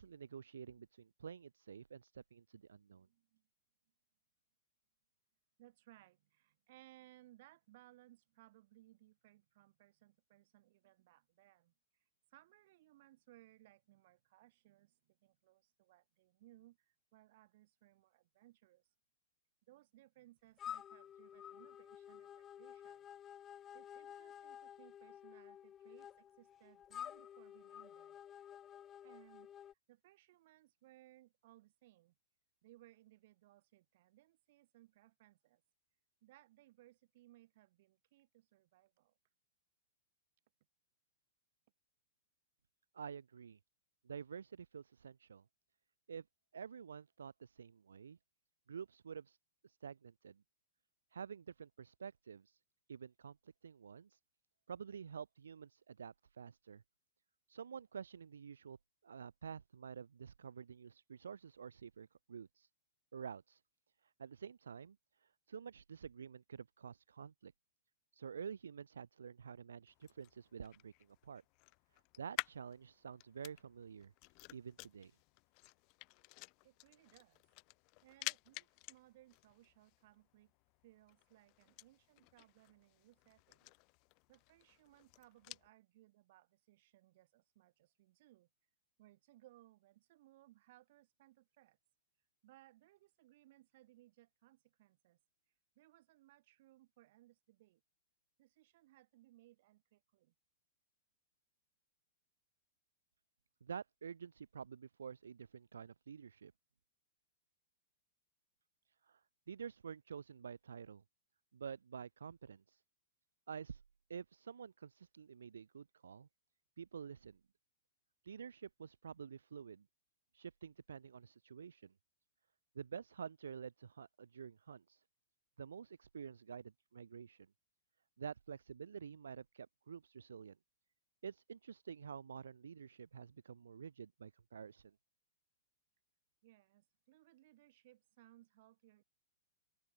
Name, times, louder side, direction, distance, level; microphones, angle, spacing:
voice 1, 0.0-3.1 42.9-43.6 44.0-45.4 46.1-46.2 46.5-48.2 48.7-49.4 49.6-50.4 51.1-52.6 52.9-54.2 54.7-56.8 57.5-58.8 59.0-62.7 63.1-63.6 64.0-67.5 68.1-71.4 72.2-74.1 74.5-75.1 103.6-106.5 109.0-111.0 111.5-112.8 113.5-113.8 114.1-116.3 116.8-117.4 118.2-119.9 120.3-121.9 122.7-125.0 125.6-127.5 128.2-130.6 131.2-134.9, right 7 dB, 65° right, 0.4 m, -49 dB
voice 2, 2.9-3.4 5.6-18.9 19.7-23.1 23.7-28.2 29.0-32.1 32.6-35.6 36.2-39.2 76.2-76.3 76.6-77.5 78.0-80.5 80.8-83.7 84.3-88.5 89.0-91.8 92.4-95.2 95.8-97.8 98.4-100.3 136.4-139.0, right 16 dB, 50° right, 4.3 m, -65 dB
sound 1, 20.6-29.7, left 10 dB, 20° left, 1.4 m, -52 dB
sound 2, 69.9-85.7, left 32 dB, 35° left, 2.0 m, -52 dB
figure-of-eight pair, 105°, 0 cm